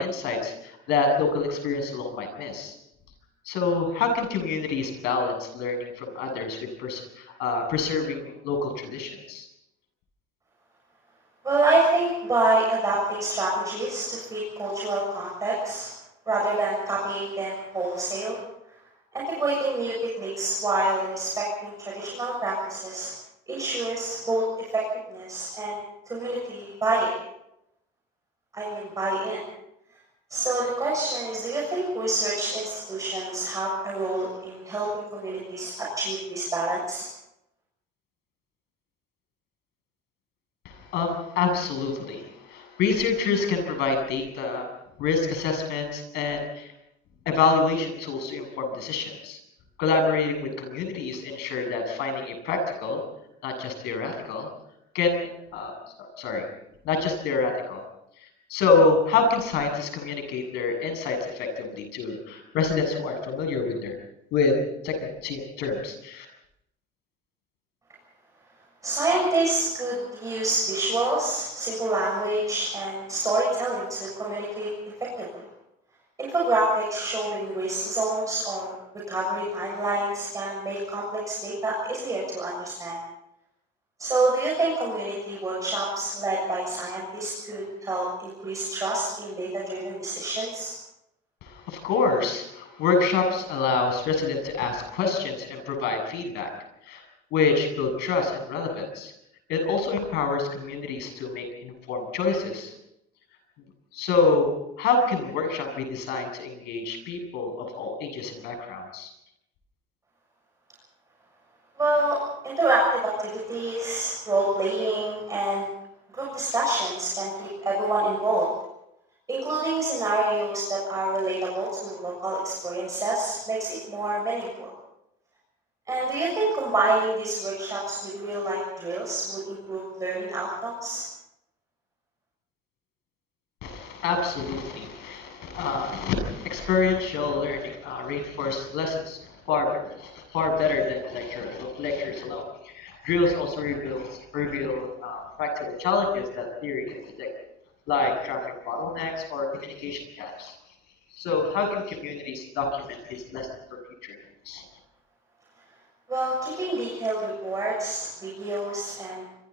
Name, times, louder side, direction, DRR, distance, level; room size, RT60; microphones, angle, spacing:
voice 1, 0.0-2.7 3.5-9.5 40.6-44.7 45.0-46.7 47.3-49.4 49.8-53.0 53.4-54.5 54.9-55.7 56.2-56.5 56.8-57.8 58.5-64.0 64.3-64.6 64.8-66.3 91.4-96.5 96.9-97.0 97.3-99.1 99.5-102.7 103.9-109.1 133.6-147.3 147.9-150.6 151.1-153.5 154.0-154.2 154.4-154.6, left 4 dB, 80° left, 4 dB, 7.8 m, -27 dB
voice 2, 11.4-15.9 16.3-18.4 19.1-23.1 23.5-25.8 26.1-27.1 28.5-29.4 30.3-37.0 68.8-74.7 75.0-75.4 76.2-78.7 79.1-83.0 84.0-90.7 111.8-115.6 116.1-118.5 119.3-124.7 125.9-131.0 156.1-159.2, right 2 dB, 20° right, -3 dB, 6.9 m, -27 dB
26.0 x 26.0 x 4.2 m, 0.80 s
cardioid pair, 155°, 17 cm